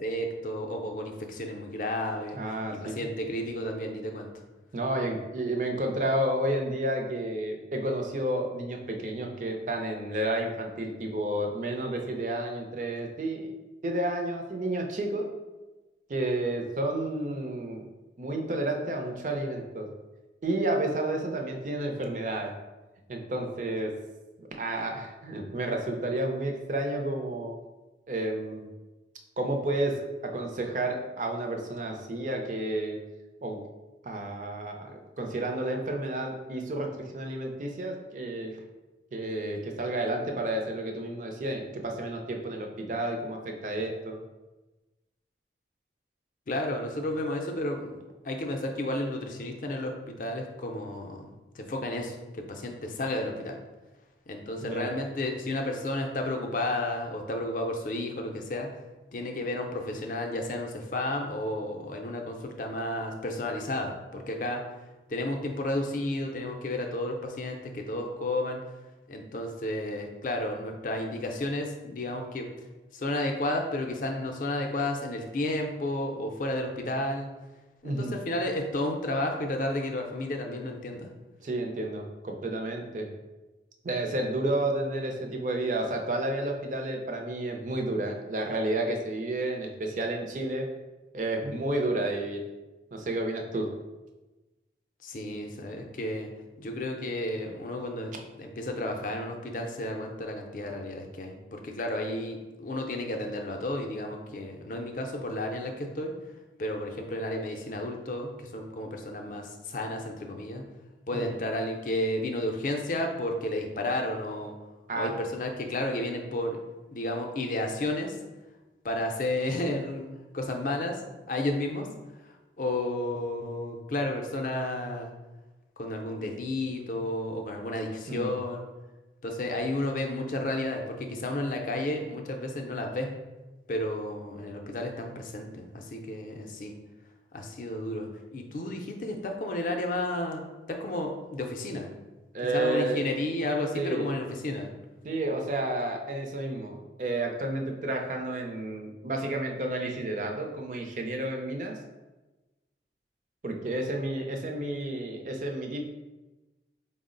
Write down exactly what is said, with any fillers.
septo o con infecciones muy graves Ah, y sí. paciente crítico también, ni te cuento. No, y, en- y me he encontrado hoy en día que he conocido niños pequeños que están en la edad infantil, tipo menos de siete años, entre sí, siete años, así, niños chicos, que son muy intolerantes a muchos alimentos. Y a pesar de eso también tienen enfermedades. Entonces, ah, me resultaría muy extraño como em, cómo puedes aconsejar a una persona así a que, o a- considerando la enfermedad y su restricción alimenticia, que, que, que salga adelante para hacer lo que tú mismo decías, que pase menos tiempo en el hospital, cómo afecta esto. Claro, nosotros vemos eso, pero hay que pensar que igual el nutricionista en el hospital es como se enfoca en eso, que el paciente salga del hospital. Entonces, Ya. realmente, si una persona está preocupada o está preocupada por su hijo, lo que sea, tiene que ver a un profesional, ya sea en un CEFAM o en una consulta más personalizada, porque acá tenemos un tiempo reducido, tenemos que ver a todos los pacientes, que todos coman. Entonces, claro, nuestras indicaciones, digamos que son adecuadas, pero quizás no son adecuadas en el tiempo o fuera del hospital. Entonces, Ujú. al final es, es todo un trabajo y tratar de que la familia también lo entienda. Sí, entiendo, completamente. Debe ser duro tener ese tipo de vida. O sea, toda la vida en los hospitales para mí es muy dura. La realidad que se vive, en especial en Chile, es muy dura de vivir. No sé qué opinas tú. Sí, sabes que yo creo que uno cuando empieza a trabajar en un hospital se da cuenta de la cantidad de realidades que hay. Porque claro, ahí uno tiene que atenderlo a todo y digamos que no es mi caso por la área en la que estoy, pero por ejemplo en el área de medicina adulto, que son como personas más sanas, entre comillas, puede Ujú. entrar alguien que vino de urgencia porque le dispararon o, o hay Ah, personas que claro que vienen por, digamos, ideaciones para hacer cosas malas a ellos mismos o, claro, personas con algún delito o con alguna mm, adicción. Entonces ahí uno ve muchas realidades, porque quizá uno en la calle muchas veces no las ve, pero en el hospital están presentes. Así que sí, ha sido duro. Y tú dijiste que estás como en el área más, estás como de oficina. Quizá no una eh, ingeniería, algo así, pero como sí, en oficina. sí, o sea, en eso mismo. Eh, actualmente estoy trabajando en básicamente análisis de datos como ingeniero en minas, porque ese es mi, ese es mi, ese es mi,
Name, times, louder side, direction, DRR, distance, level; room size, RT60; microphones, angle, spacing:
voice 1, 0.0-2.4 2.7-4.3 46.5-53.6 54.3-58.7 59.1-64.6 65.1-68.6 69.1-72.5 72.9-77.3 77.8-81.1 95.0-96.3 96.6-106.1 106.6-110.7 111.1-114.6 114.9-116.6 116.9-118.2 118.8-120.1 120.3-121.0 121.3-121.9 122.6-125.1 125.8-128.6 129.2-133.1 133.7-136.7 137.3-141.9 142.5-144.7, left 1 dB, 45° left, 3 dB, 0.4 m, -32 dB
voice 2, 2.3-2.9 4.7-13.5 13.8-15.3 16.1-17.8 18.2-19.9 20.4-22.5 23.1-23.9 24.4-27.5 28.1-28.7 29.4-29.9 30.2-33.0 33.4-33.6 34.0-38.6 39.1-44.2 54.6-54.9 77.8-78.2 81.4-83.1 83.8-90.7 91.1-92.4 92.9-93.7 111.1-111.3 114.9-115.1 128.1-128.3 142.3-143.0 143.7-144.1 145.0-151.8 153.4-155.8, right 1 dB, 45° right, 2 dB, 0.4 m, -31 dB
4.4 x 2.0 x 3.7 m, 1.1 s
head